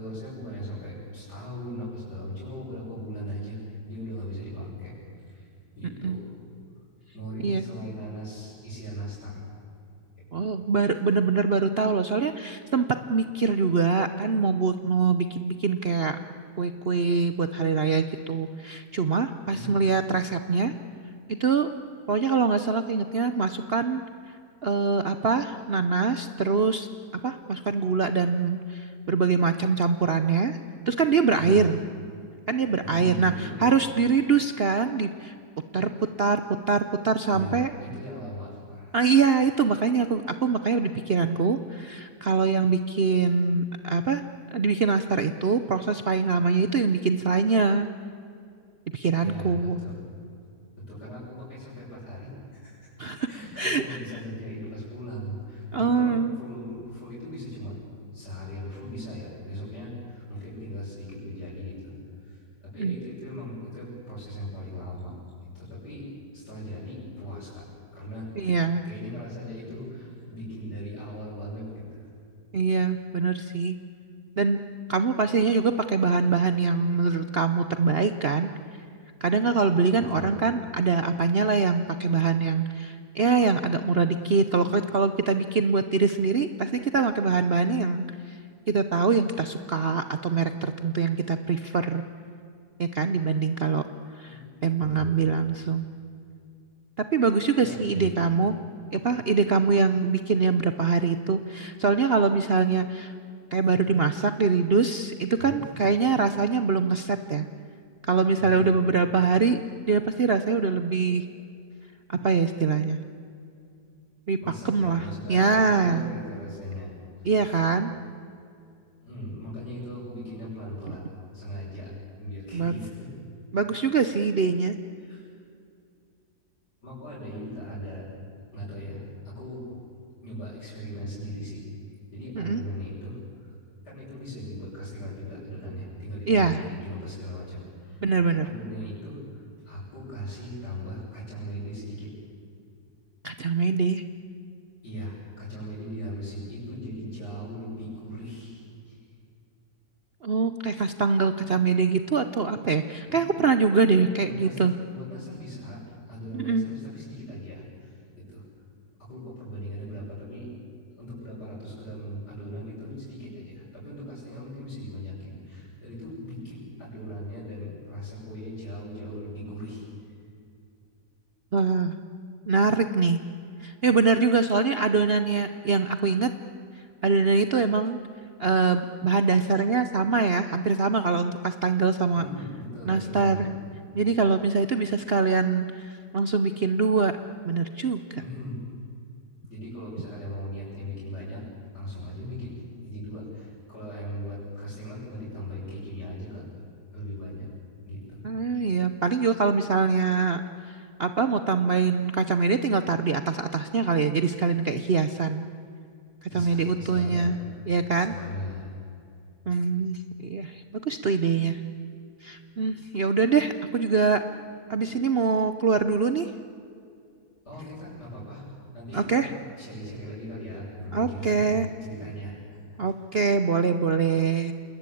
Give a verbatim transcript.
Kalau saya bukan yang sampai setahun apa setahun, cuma beberapa bulan aja dia udah nggak bisa dipakai. Itu mm-mm. nori Iya. selain nanas isian nastar. Oh, baru bener-bener baru tahu loh. Soalnya sempat mikir juga kan mau buat mau bikin-bikin kayak kue-kue buat hari raya gitu. Cuma pas Hmm. ngeliat resepnya itu pokoknya kalau nggak salah ingetnya masukkan eh, apa nanas, terus apa masukkan gula dan berbagai macam campurannya. Terus kan dia berair, Ya, kan dia berair. Nah mm-mm. harus diridus kan, diputar-putar, putar-putar Ya, sampai. itu yang lama tuh Kak. Ah iya itu makanya aku aku makanya di pikiranku kalau yang bikin apa dibikin nastar itu proses paling lamanya itu yang bikin selainya di Ya, pikiranku. betul. Betul, karena aku pakai sampai empat hari. Aku bisa ngerjain pas pulang. Jadi kalau Oh, full full itu bisa cuma seharian full bisa ya. Besoknya mungkin tinggal sedikit menjadi gitu. Tapi mm, itu itu emang itu proses yang paling lama gitu. Tapi setelah jadi puas Kak. Karena iya kayaknya rasanya itu bikin dari awal banget gitu. iya bener sih. Dan kamu pastinya juga pakai bahan-bahan yang menurut kamu terbaik kan? Kadang kan kalau beli kan orang kan Betul. ada apanya lah yang pakai bahan yang ya yang agak murah dikit. Kalau kalau kita bikin buat diri sendiri pasti kita pakai bahan-bahannya yang kita tahu yang kita suka atau merek tertentu yang kita prefer ya kan dibanding kalau emang Betul, ngambil betul. langsung. Tapi bagus juga Ya, sih ide kamu. Apa ide kamu yang bikinnya berapa hari itu? Soalnya kalau misalnya kayak baru dimasak, diridus, itu kan kayaknya rasanya belum ngeset ya. Kalau misalnya udah beberapa hari, dia pasti rasanya udah lebih apa ya istilahnya? Lebih pakem resep ya, lah. maksudnya Ya, segar gitu rasanya. iya kan? Hmm, makanya itu aku bikinnya pelan-pelan, sengaja biar kayak Bag- gitu. bagus juga sih idenya. Cuma aku ada ini tak ada nggak tahu ya. Aku nyoba eksperimen sendiri sih. Jadi Mm-mm. adonan itu kan itu bisa dibuat kastelan juga adonannya, tinggal Iya, ditambahin keju apa segala macam. benar-benar. Adonannya itu aku kasih tambah kacang mede sedikit. Kacang mede. Iya, kacang mede dihalusin itu jadi jauh lebih gurih. Oh, kayak kastanggal kacang mede gitu atau apa ya? Kayak aku pernah juga deh kayak Buat gitu. nastar, buat nastar bisa, adonan buat nastar Mm-mm. bisa tapi sedikit aja gitu. Aku lupa perbandingannya berapa, tapi untuk berapa ratus gram adonan itu sedikit aja. Tapi untuk kastengel mungkin bisa dibanyakin. Dan itu bikin adonannya dan rasa kuenya jauh-jauh lebih gurih. Wah, menarik nih. Ya benar juga soalnya adonannya yang aku ingat adonan itu emang eh, bahan dasarnya sama ya, hampir sama kalau untuk kastangel sama Hmm, betul, betul. nastar. Jadi kalau misalnya itu bisa sekalian langsung bikin dua, bener juga. Hmm. Jadi kalau misalnya mau niatnya bikin banyak, langsung aja bikin jadi dua. Kalau emang buat kastengel tinggal ditambahin kejunya aja lah, lebih banyak gitu. Hmm, ya paling juga kalau misalnya apa mau tambahin kacang mede tinggal taruh di atas-atasnya kali ya, jadi sekalian kayak hiasan kacang Bisa, mede bisa utuhnya, banget ya kan? semuanya. Hmm, iya, bagus tuh idenya. Hmm, ya udah deh, aku juga habis ini mau keluar dulu nih. Oh, oke Kak, nggak apa-apa. Nanti Oke, kita sharing-sharing lagi kali ya, berbagi oke, hasil ceritanya. oke, boleh boleh.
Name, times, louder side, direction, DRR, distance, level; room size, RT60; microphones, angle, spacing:
voice 1, 0.0-5.5 5.7-6.2 7.1-9.4 10.1-10.4 10.9-11.0 19.5-19.8 31.3-31.7 32.8-33.6 37.3-39.0 49.2-50.0 50.8-57.8 58.1-61.9 62.2-65.1 65.5-66.0 66.3-68.5 68.8-72.0 79.9-80.4 94.2-94.4 94.8-95.1 97.5-98.3 105.4-105.6 108.4-108.7 114.4-116.9 117.2-117.5 119.0-123.1 125.0-125.2 126.8-128.1 128.5-129.6 130.2-131.6 132.1-133.5 133.8-138.1 138.4-142.1 144.8-149.0 153.0-153.2 154.2-155.8 156.1-158.4 159.0-160.5 160.9-170.1 182.1-183.5 188.2-188.6 189.5-191.4 191.7-196.4 196.9-197.5 197.9-198.2 206.3-207.4 208.0-208.7 217.5-218.5 218.7-219.3 219.6-222.6 222.9-223.0, equal, 90° left, -7 dB, 7.4 m, -38 dB
voice 2, 10.3-16.2 16.6-20.7 21.3-21.7 22.1-24.0 24.6-26.9 27.2-30.6 30.9-31.8 32.5-35.3 35.7-35.9 36.2-36.4 36.7-37.7 38.9-44.2 44.5-47.9 48.9-49.8 53.0-53.3 53.6-54.0 55.7-56.4 62.8-63.0 68.4-68.8 72.5-73.8 74.4-74.6 74.9-78.5 79.2-88.4 88.7-92.1 92.8-93.8 94.2-95.9 97.0-98.5 98.9-103.1 103.5-107.5 108.0-109.6 109.9-111.2 112.1-113.0 114.3-114.4 114.6-116.1 117.2-117.9 122.5-122.8 123.5-124.8 132.4-132.6 136.3-136.6 138.0-138.5 143.2-144.0 150.2-154.7 156.3-156.7 171.5-172.0 172.5-173.2 173.6-176.3 177.0-178.0 178.4-182.3 182.9-183.5 183.9-187.1 187.4-188.2 198.2-200.4 200.7-205.5 206.2-207.4 207.7-208.1 209.5-211.6 212.2-214.2 214.7-216.3 218.9-219.3 220.9-221.7 222.8-224.5, right 5 dB, 50° right, 9 dB, 0.8 m, -24 dB
27.5 x 20.5 x 8.6 m, 2.4 s
omnidirectional pair, 1.7 m